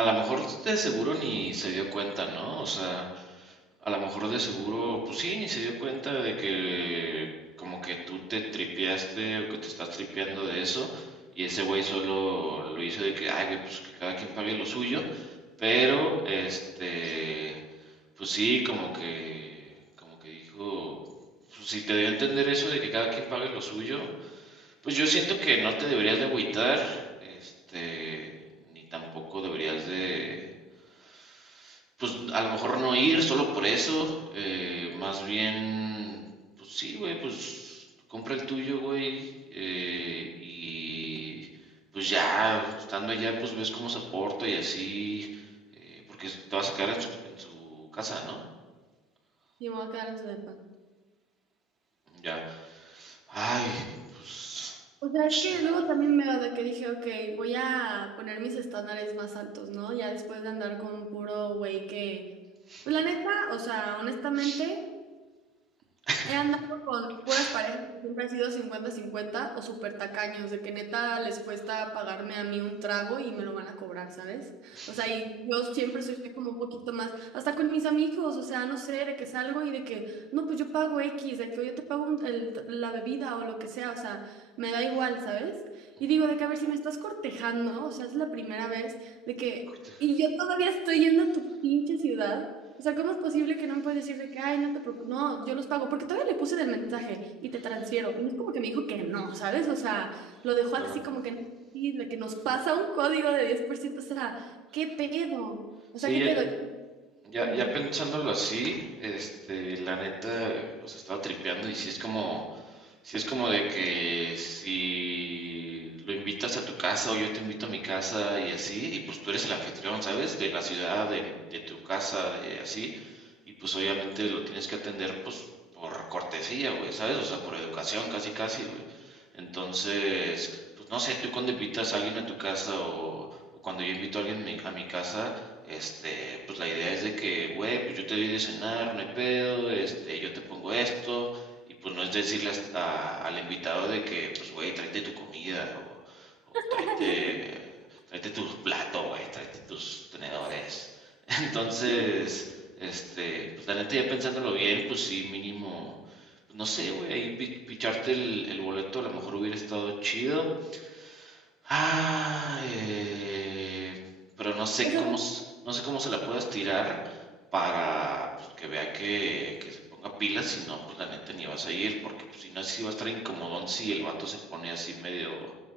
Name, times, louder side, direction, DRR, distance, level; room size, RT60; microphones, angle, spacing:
voice 1, 0.0-7.3 7.6-19.8 20.0-21.0 21.5-30.5 31.0-36.2 36.6-41.5 41.9-45.5 45.8-48.4 52.1-54.8 55.3-55.6 62.7-62.9 64.4-64.6 66.1-66.4 67.3-67.6 74.7-75.0 100.8-101.0 106.0-106.3 107.2-123.3 123.6-125.5 125.7-133.3 133.6-141.5 141.8-146.3 146.7-147.4 147.9-164.0 164.4-167.2 167.5-175.5, right 3 dB, 25° right, -3 dB, 4.3 m, -32 dB
voice 2, 49.6-50.6 55.0-62.3 62.9-64.8 66.3-66.6 66.9-89.6 90.0-92.5 92.8-101.4 101.7-105.6 105.9-106.5 107.4-107.6 146.5-147.2 151.8-152.0 164.8-165.1, right 6 dB, 70° right, 2 dB, 2.1 m, -31 dB
18.0 x 15.0 x 3.2 m, 1.3 s
cardioid pair, 125°, 0 cm